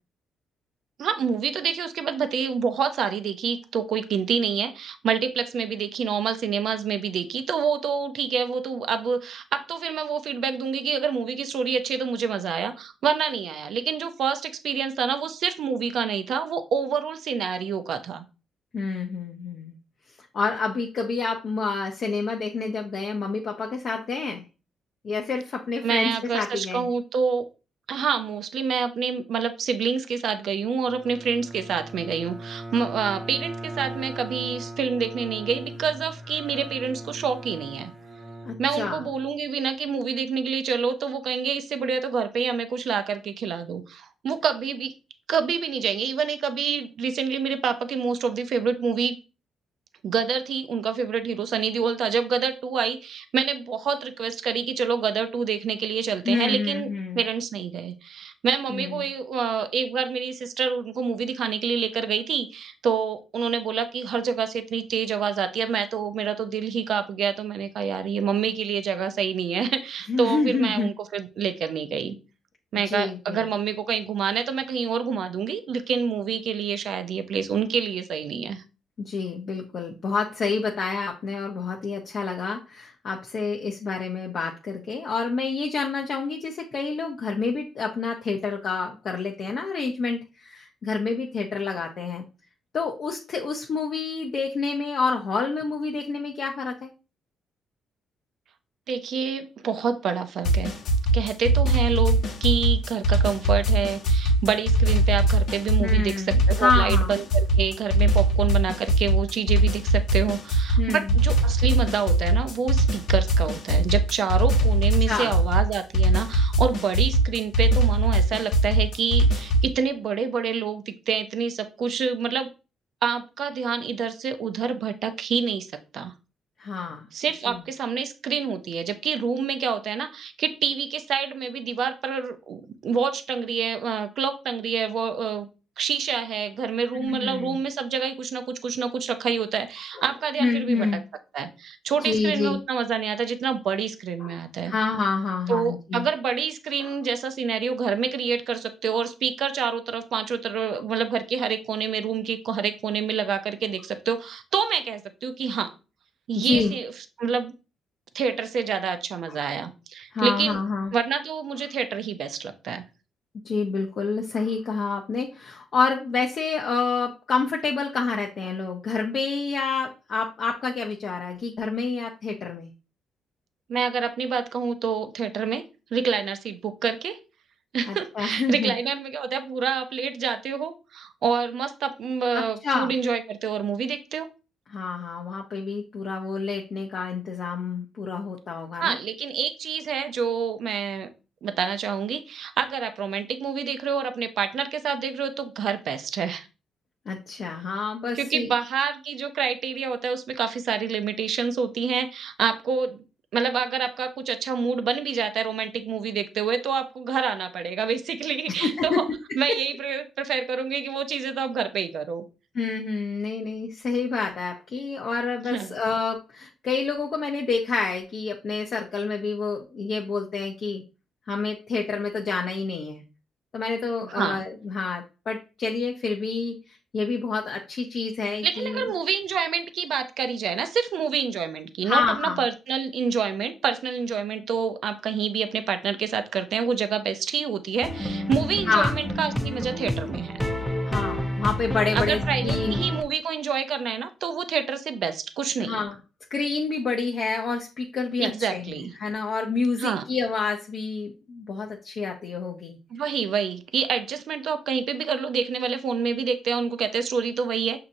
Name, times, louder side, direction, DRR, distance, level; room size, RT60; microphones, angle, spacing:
voice 1, 1.0-18.2 25.8-27.5 27.9-37.9 38.6-44.9 45.3-49.2 50.0-56.9 57.2-72.2 72.7-78.6 98.9-100.7 101.1-122.5 123.0-126.1 127.1-135.5 135.8-140.9 141.3-144.7 145.5-155.7 156.3-156.9 157.2-157.5 158.1-160.6 160.9-162.8 173.7-175.6 175.9-177.2 177.7-184.3 188.8-191.1 191.4-196.5 198.1-203.0 203.3-209.1 209.4-212.2 215.5-215.7 224.0-224.4 228.4-240.4 241.9-245.8 248.2-248.9 249.8-250.0 252.9-257.8, right 6 dB, 65° right, 10 dB, 0.5 m, -27 dB
voice 2, 18.7-19.8 20.3-24.4 25.0-26.9 38.4-39.0 56.2-57.2 58.7-59.0 70.1-70.9 72.9-73.4 79.1-92.2 92.7-96.9 105.8-107.1 110.8-111.1 115.0-115.3 126.6-127.0 127.5-127.6 136.9-137.6 140.0-140.1 140.4-141.0 142.0-142.6 144.2-144.4 144.7-146.1 146.8-146.9 156.3-156.7 159.3-159.4 160.1-160.9 163.4-172.7 177.9-178.7 182.3-182.9 184.7-189.0 197.1-198.5 208.5-209.0 212.5-220.8 221.3-223.0 223.5-228.8 231.8-232.4 238.7-238.9 240.8-242.8 245.6-246.0 246.3-252.8, left 4 dB, 55° left, 1 dB, 0.6 m, -28 dB
Bowed string instrument, 30.9-39.3, right 1 dB, 20° right, 1.3 m, -39 dB
sound 1, 100.4-119.7, right 2 dB, 75° left, 1.1 m, -20 dB
sound 2, 237.8-243.0, equal, ahead, 0.7 m, -28 dB
6.1 x 2.8 x 2.6 m, 0.31 s
cardioid pair, 90°, 0 cm